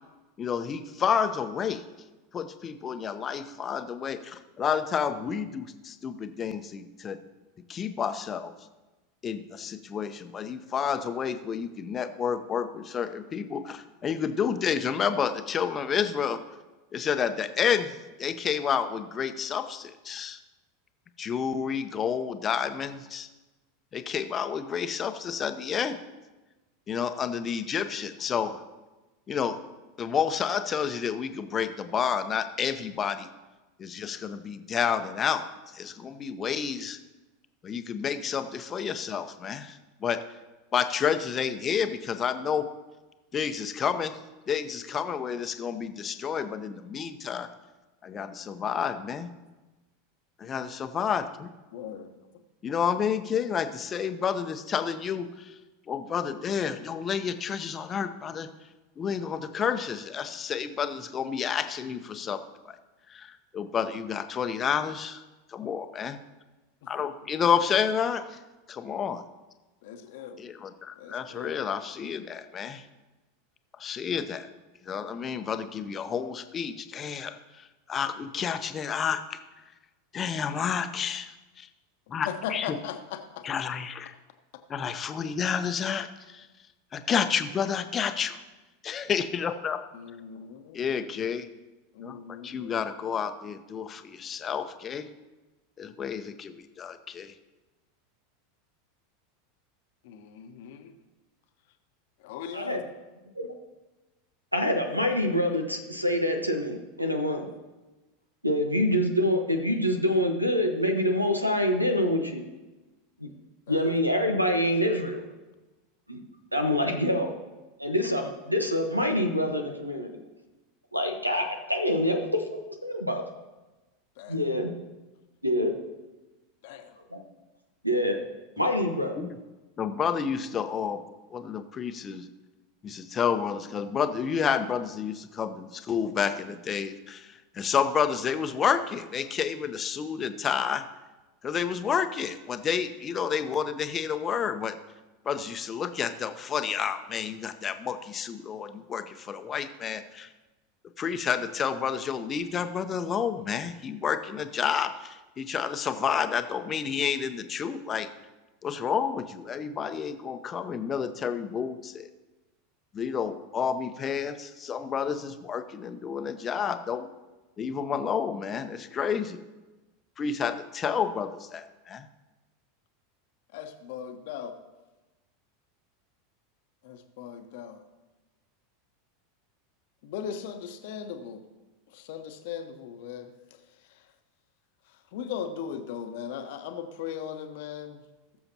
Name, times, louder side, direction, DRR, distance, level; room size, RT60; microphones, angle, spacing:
voice 1, 0.4-1.8 2.3-7.2 7.7-8.5 9.2-16.4 16.9-20.4 21.2-23.3 23.9-26.0 26.9-28.6 29.3-29.6 30.0-33.3 33.8-35.4 35.7-37.0 37.6-40.2 40.7-42.7 43.3-44.2 44.5-47.5 48.0-49.3 50.4-51.5 52.6-55.5 55.9-58.5 59.0-62.8 63.1-65.2 65.5-66.2 66.9-68.4 68.7-69.2 70.4-72.9 73.8-74.5 74.8-79.4 80.1-81.7 82.1-82.8 83.4-84.1 84.7-86.5 86.9-88.4 88.8-89.8 90.7-91.5 92.0-92.2 92.4-95.1 95.8-97.3 129.2-129.4 129.8-131.0 131.3-132.3 132.8-140.8 141.4-144.7 145.2-150.3 151.0-158.1 158.6-162.1 162.9-167.1 167.6-169.4 170.2-172.1, left 7 dB, 25° left, 9 dB, 0.8 m, -30 dB
voice 2, 51.7-52.1 69.8-70.4 71.0-71.6 82.1-83.4 89.9-90.8 91.9-92.8 100.0-100.9 102.2-102.8 113.7-113.8 124.2-124.4 126.6-127.0 173.5-174.5 176.8-177.8 180.0-181.4 181.9-183.3 185.1-188.0, left 8 dB, 55° left, 7 dB, 1.0 m, -38 dB
voice 3, 104.5-107.5 108.4-112.4 113.2-113.3 113.7-115.2 116.1-116.2 116.5-117.3 117.8-120.1 120.9-123.2 124.3-124.7 125.4-125.7 127.1-127.2 127.8-128.2 128.6-129.2, left 1 dB, 90° right, 6 dB, 1.1 m, -26 dB
19.5 x 6.9 x 2.8 m, 1.1 s
figure-of-eight pair, 85°, 0 cm